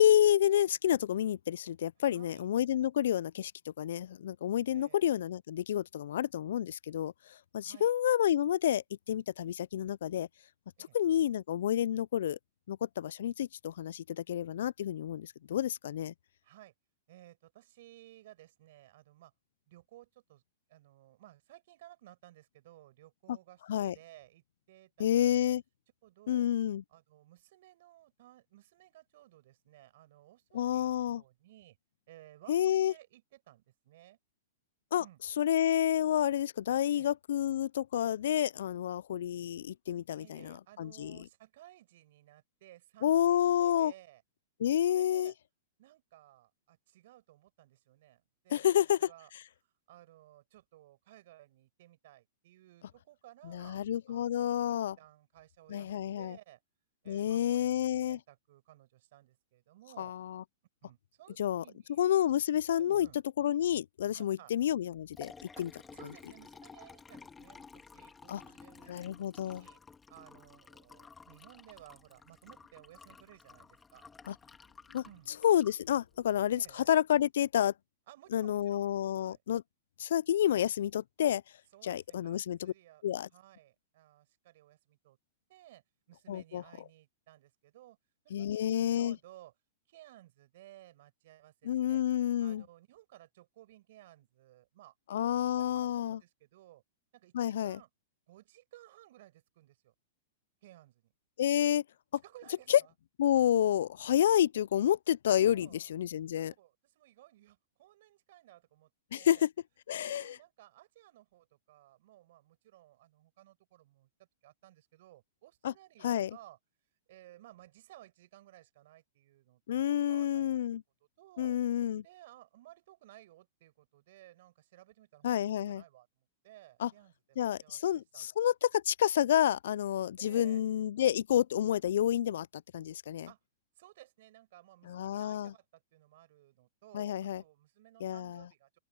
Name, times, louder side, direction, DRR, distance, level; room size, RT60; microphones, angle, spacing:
voice 1, 0.0-7.1 7.5-10.3 10.9-12.4 12.7-16.1 23.7-23.9 25.0-25.6 26.3-26.8 30.5-31.2 32.5-32.9 34.9-35.0 35.4-41.2 43.0-43.9 44.6-45.3 48.5-49.1 53.5-55.0 55.7-56.4 57.1-58.2 60.0-60.4 61.4-61.6 62.0-63.1 63.4-65.3 65.6-65.7 68.3-68.4 68.9-69.7 74.3-74.4 74.9-75.0 75.4-76.6 76.9-77.7 78.3-79.6 80.0-81.4 81.8-82.7 83.0-83.3 86.3-86.6 88.3-89.2 91.6-92.6 95.1-96.2 97.3-97.8 101.4-101.8 102.1-102.2 102.7-102.8 103.2-106.5 109.1-109.5 109.9-110.4 115.6-115.7 116.0-116.3 119.7-120.8 121.4-122.0 125.2-125.8 126.8-126.9 127.4-132.5 132.7-133.3 134.9-135.5 136.9-137.4 138.0-138.5, left 10 dB, 70° left, 0.4 m, -29 dB
voice 2, 2.0-2.5 4.7-5.0 7.6-7.9 10.8-11.0 16.4-16.7 17.1-19.3 19.7-20.4 20.7-25.1 25.3-25.5 26.0-26.5 26.9-31.8 32.1-34.2 35.0-35.2 36.9-37.1 40.1-44.2 44.6-45.3 45.8-48.7 49.0-49.3 49.6-56.6 57.0-60.1 60.8-62.1 62.8-63.2 64.1-64.5 65.5-69.8 70.1-74.0 75.0-75.3 76.5-76.9 78.1-78.9 79.2-79.4 81.7-83.0 83.3-85.2 85.5-88.0 88.2-89.5 89.9-92.0 92.4-96.8 97.1-97.9 98.3-99.9 100.6-101.1 102.2-102.9 104.1-104.2 105.4-105.9 106.3-109.5 110.0-116.6 117.1-120.7 121.2-121.6 122.0-128.3 130.2-130.6 133.3-133.4 133.8-138.8, right 15 dB, 60° right, 7.6 m, -57 dB
Liquid, 64.8-76.7, left 5 dB, 15° left, 2.1 m, -54 dB
open air
hypercardioid pair, 115°, 0 cm